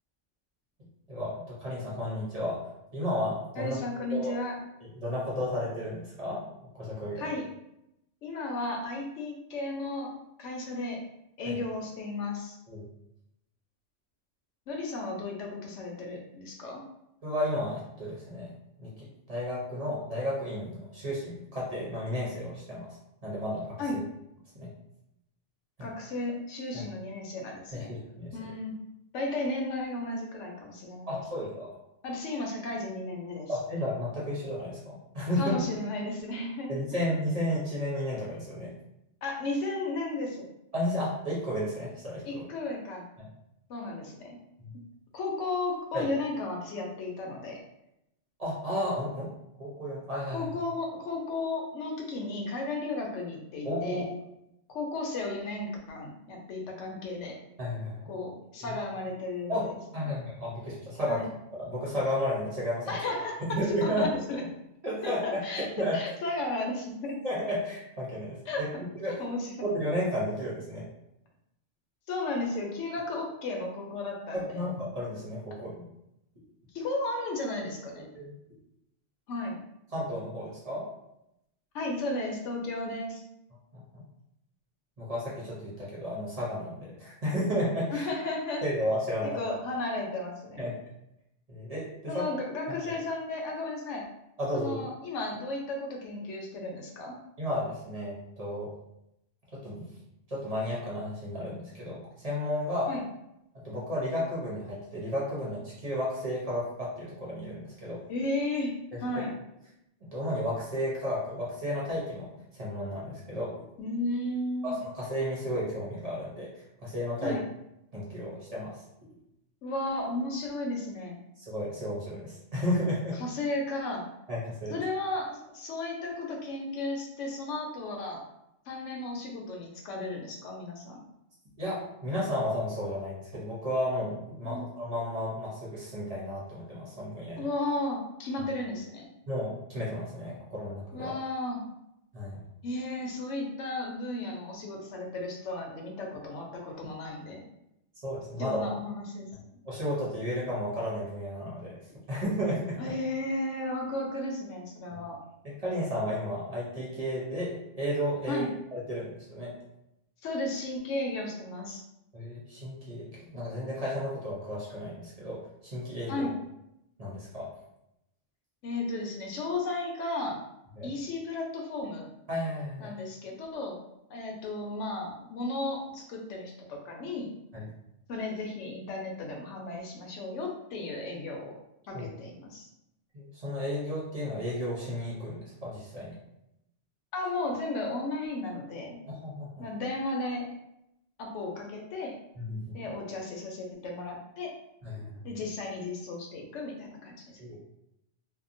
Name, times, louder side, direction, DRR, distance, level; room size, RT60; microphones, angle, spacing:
voice 1, 1.1-2.6 2.9-3.8 4.1-4.4 4.8-6.4 6.7-7.3 11.4-11.6 12.7-12.9 17.2-18.5 18.8-22.9 23.2-23.7 24.5-24.7 26.7-26.8 27.7-28.4 31.1-31.7 33.5-35.6 36.7-38.7 40.7-42.4 44.6-44.7 45.9-46.1 48.4-49.3 49.6-50.5 53.6-54.1 57.6-58.1 58.6-58.8 59.5-61.2 61.5-62.9 63.6-64.1 64.8-66.0 67.2-68.4 69.0-69.2 69.6-70.9 74.3-75.8 78.0-78.3 79.9-80.9 83.7-84.0 85.0-88.1 88.6-89.3 90.6-90.7 91.5-92.2 92.7-92.8 94.4-94.7 97.4-98.7 99.5-99.9 100.3-102.0 102.2-102.9 103.6-108.0 110.1-112.3 112.6-113.5 114.6-116.5 116.8-117.4 117.9-118.8 121.5-123.2 124.3-124.7 131.6-137.5 139.3-141.1 142.1-142.4 148.0-148.6 149.7-151.8 152.1-152.8 155.4-159.5 162.1-166.3 167.0-167.5 170.8-170.9 172.3-172.9 177.5-177.6 181.9-182.1 183.1-186.2 189.1-189.7 192.4-192.7 194.8-195.3 197.4-197.6, left 1 dB, 35° right, -6 dB, 0.8 m, -33 dB
voice 2, 3.6-4.6 7.2-7.5 8.2-10.1 10.4-11.0 11.4-12.5 14.7-16.8 23.8-24.0 25.8-27.9 28.3-28.8 29.1-31.2 32.0-33.5 35.4-37.0 39.2-40.4 42.2-43.0 43.7-44.4 45.1-47.6 50.3-54.1 54.7-57.4 58.1-59.7 61.1-61.3 62.9-64.4 65.0-65.7 65.9-67.2 68.5-68.8 69.1-69.5 72.1-74.6 76.7-78.0 79.3-79.6 81.7-83.2 87.9-88.6 89.2-90.7 92.1-94.1 94.5-97.2 102.9-103.0 108.1-109.3 113.8-114.7 117.2-117.4 119.6-121.1 123.2-124.0 124.7-128.2 128.7-131.0 134.4-134.7 137.4-139.1 140.9-141.6 142.6-147.5 148.4-149.3 152.8-155.2 158.3-158.5 160.2-161.8 166.1-166.3 168.6-170.4 170.8-172.1 172.8-173.8 174.1-177.3 178.1-181.5 181.9-182.7 187.1-189.0 189.6-190.5 191.2-192.2 192.7-194.5 195.2-197.6, left 2 dB, 90° left, 1 dB, 1.0 m, -34 dB
2.8 x 2.1 x 2.5 m, 0.83 s
omnidirectional pair, 1.2 m